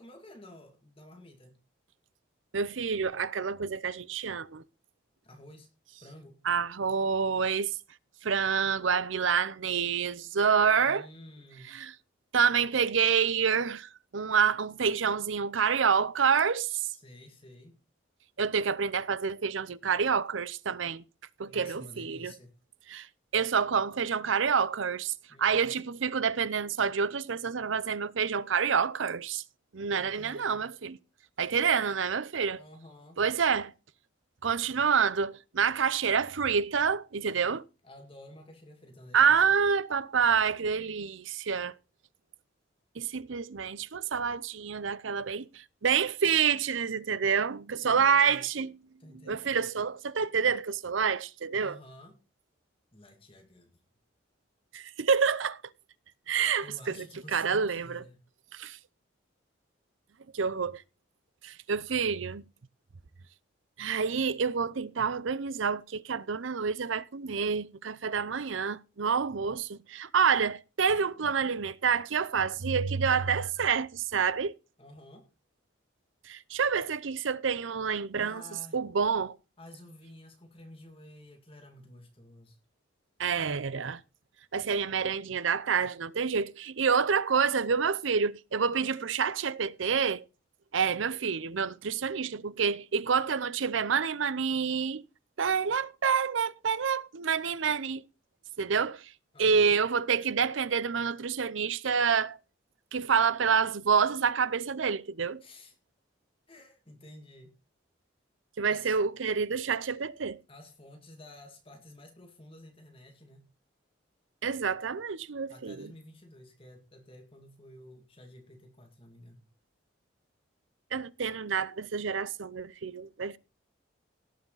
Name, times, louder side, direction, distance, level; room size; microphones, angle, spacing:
voice 1, 0.0-1.6 5.2-5.7 6.0-6.4 10.7-11.8 16.9-17.8 21.5-22.5 25.3-25.8 30.0-30.6 32.5-33.2 37.8-39.5 47.8-48.5 49.0-49.7 51.5-52.2 52.9-53.7 56.6-58.2 61.9-62.1 74.8-75.3 78.1-78.8 79.6-82.6 99.3-99.8 105.4-105.7 106.5-107.5 108.6-109.0 110.5-113.4 115.5-119.5, left 1 dB, 30° left, 2.3 m, -51 dB
voice 2, 2.5-4.6 6.4-7.8 8.2-11.1 11.7-11.9 12.3-16.9 18.4-21.0 21.4-22.3 22.9-23.1 23.3-29.4 29.7-31.0 31.4-32.6 33.2-33.7 34.4-37.6 39.1-41.7 43.0-48.7 49.3-51.8 54.7-55.6 56.3-58.0 58.5-58.8 60.3-60.8 61.4-62.4 63.8-74.6 76.2-78.4 78.7-79.4 83.2-84.0 84.5-90.2 90.7-95.0 95.4-98.0 98.6-99.1 99.4-102.4 102.9-105.4 108.6-110.4 114.4-115.9 120.9-123.4, right 6 dB, 75° right, 0.6 m, -28 dB
17.5 x 7.4 x 4.0 m
head